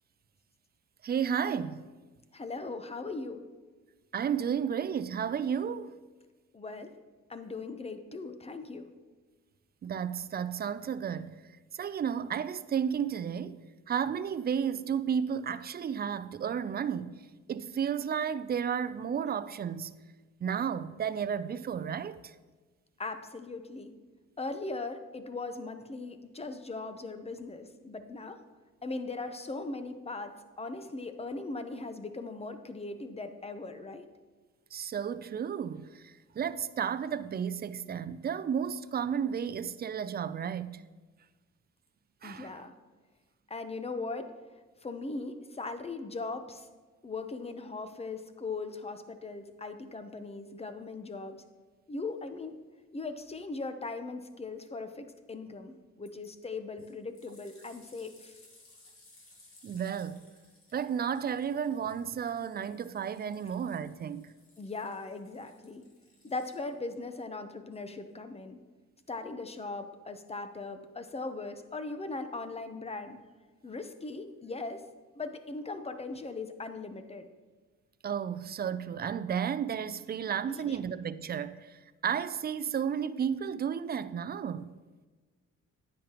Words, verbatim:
Hey, hi. Hello, how are you? I'm doing great. How are you? Well, I'm doing great too, thank you. That's that sounds so good. So, you know, I was thinking today, how many ways do people actually have to earn money? It feels like there are more options now than ever before, right? Absolutely. Earlier, it was monthly just jobs or business, but now, I mean, there are so many paths. Honestly, earning money has become a more creative than ever, right? So true. Let's start with the basics then. The most common way is still a job, right? Yeah. And you know what? For me, salaried jobs, working in office, schools, hospitals, I T companies, government jobs, you, I mean, you exchange your time and skills for a fixed income, which is stable, predictable, and safe. Well, but not everyone wants a nine to five anymore, I think. Yeah, exactly. That's where business and entrepreneurship come in. Starting a shop, a startup, a service, or even an online brand. Risky, yes, but the income potential is unlimited. Oh, so true. And then there's freelancing into the picture. I see so many people doing that now.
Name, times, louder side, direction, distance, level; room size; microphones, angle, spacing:
voice 1, 1.0-1.8 4.1-5.9 9.8-11.3 11.7-13.6 13.9-17.2 17.5-19.9 20.4-22.3 34.7-40.8 42.2-42.6 59.6-60.2 60.7-64.3 78.0-84.7, right 8 dB, 30° right, 0.4 m, -32 dB
voice 2, 2.3-3.4 6.5-6.9 7.3-8.9 23.0-23.9 24.4-28.4 28.8-34.1 42.2-42.7 43.5-44.3 44.8-46.7 47.0-51.4 51.9-52.6 52.9-58.4 64.6-65.8 66.2-68.6 69.1-73.2 73.6-74.8 75.1-77.3 80.5-80.8, left 3 dB, 20° left, 0.8 m, -39 dB
sound 1, 56.1-56.3 56.8-66.9 67.7-67.8, left 2 dB, 45° left, 2.2 m, -61 dB
10.0 x 8.5 x 3.0 m
cardioid pair, 90°, 30 cm